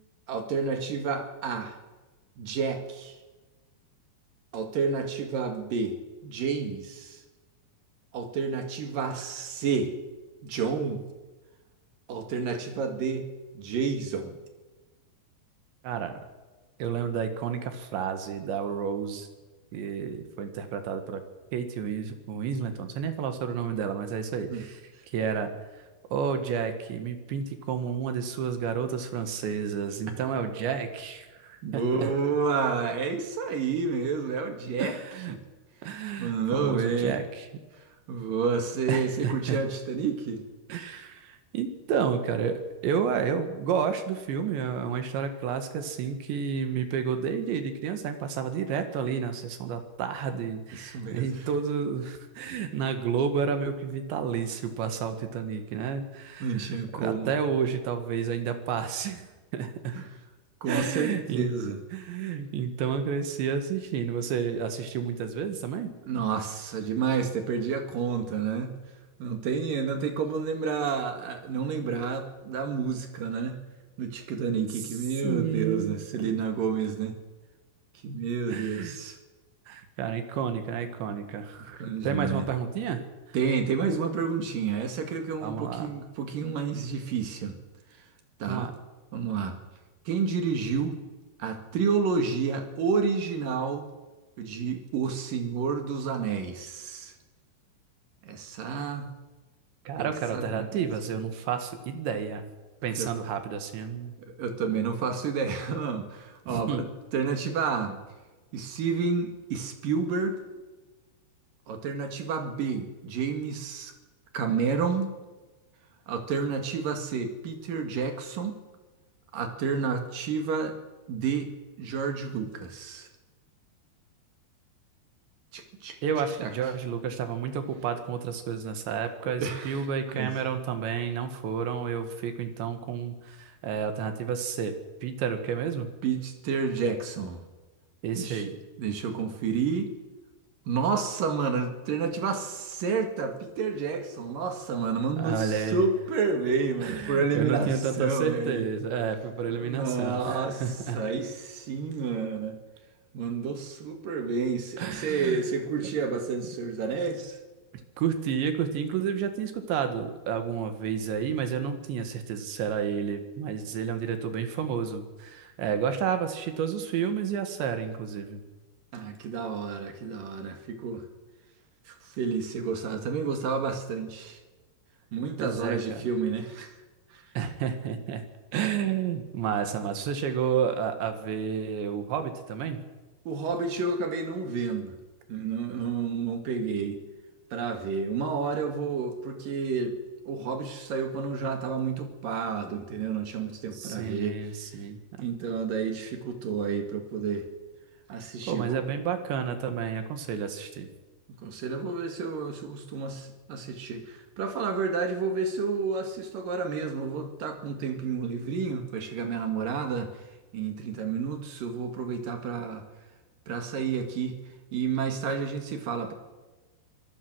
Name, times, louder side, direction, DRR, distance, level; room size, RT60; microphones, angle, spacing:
voice 1, 0.3-1.8 2.4-3.2 4.5-6.0 6.2-7.2 8.1-10.0 10.4-11.0 12.1-13.3 13.6-14.4 24.5-24.6 31.6-34.9 35.3-35.4 36.2-37.2 38.1-40.4 50.7-51.3 56.4-57.3 59.9-60.1 60.6-61.8 66.1-68.8 69.2-73.6 74.0-77.2 78.0-79.2 81.8-82.5 83.3-87.6 88.4-88.7 89.1-89.6 90.1-91.0 91.4-93.9 94.4-97.1 98.2-99.1 100.0-100.9 103.0-103.1 104.2-108.0 108.5-110.4 111.7-113.9 114.3-115.1 116.1-118.6 119.3-120.8 121.1-121.5 121.8-123.1 125.5-126.0 126.4-126.5 129.2-129.9 130.1-130.3 136.0-137.4 138.1-138.5 138.8-139.9 140.7-148.6 149.5-150.6 150.9-152.6 153.1-157.4 168.9-171.0 171.9-174.4 175.1-176.7 177.1-177.2 183.3-185.0 185.3-187.0 187.5-190.0 190.3-194.4 195.2-197.5 198.1-198.8 201.4-210.1 210.5-212.8 213.5-214.4 214.7-216.1, right 5 dB, 60° right, 6 dB, 3.4 m, -30 dB
voice 2, 15.8-16.2 16.8-19.3 19.7-21.2 21.5-24.8 25.1-25.5 26.1-32.1 34.8-35.4 35.8-37.5 38.9-39.6 40.7-56.7 57.0-59.2 59.5-60.0 60.7-61.5 61.9-65.9 75.2-76.0 76.2-76.4 78.5-79.0 79.7-83.1 85.4-85.9 88.5-88.7 99.9-102.4 102.8-104.1 106.5-106.9 126.0-134.7 135.0-135.9 138.0-138.5 145.2-145.9 146.8-151.0 154.8-155.5 158.0-168.4 175.4-176.1 177.4-178.2 178.5-182.8 193.7-195.3 198.5-200.9, right 7 dB, 85° right, 8 dB, 4.1 m, -30 dB
25.0 x 19.0 x 6.3 m, 1.2 s
omnidirectional pair, 5.0 m